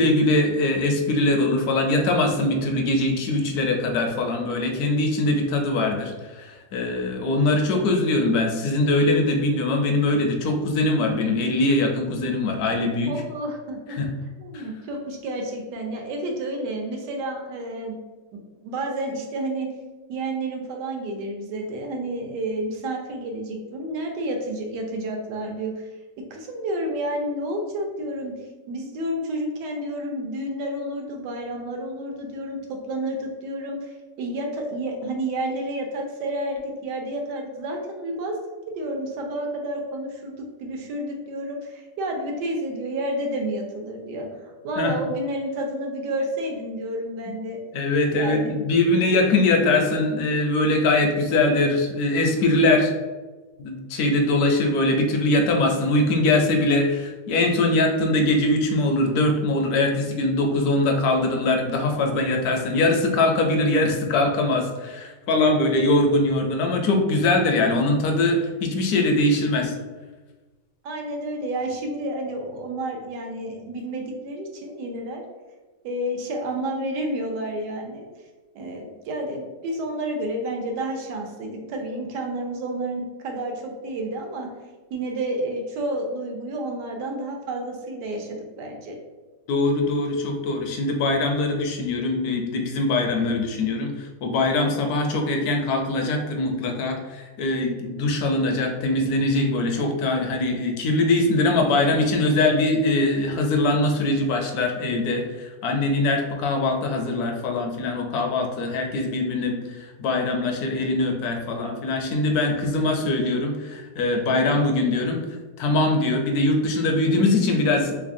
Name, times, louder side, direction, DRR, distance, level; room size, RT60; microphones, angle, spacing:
voice 1, 0.0-13.1 13.9-14.1 14.5-14.7 44.8-44.9 47.7-52.9 53.6-69.7 89.5-115.2 115.6-117.9, left 2 dB, 70° left, 3 dB, 1.0 m, -22 dB
voice 2, 13.1-14.0 14.4-18.0 18.3-19.7 20.1-25.8 26.3-28.3 28.7-38.4 38.7-47.6 48.0-48.6 70.8-75.2 75.8-78.1 78.5-84.5 84.9-89.0, right 1 dB, 80° right, 2 dB, 1.2 m, -30 dB
3.3 x 3.2 x 2.5 m, 1.3 s
omnidirectional pair, 1.9 m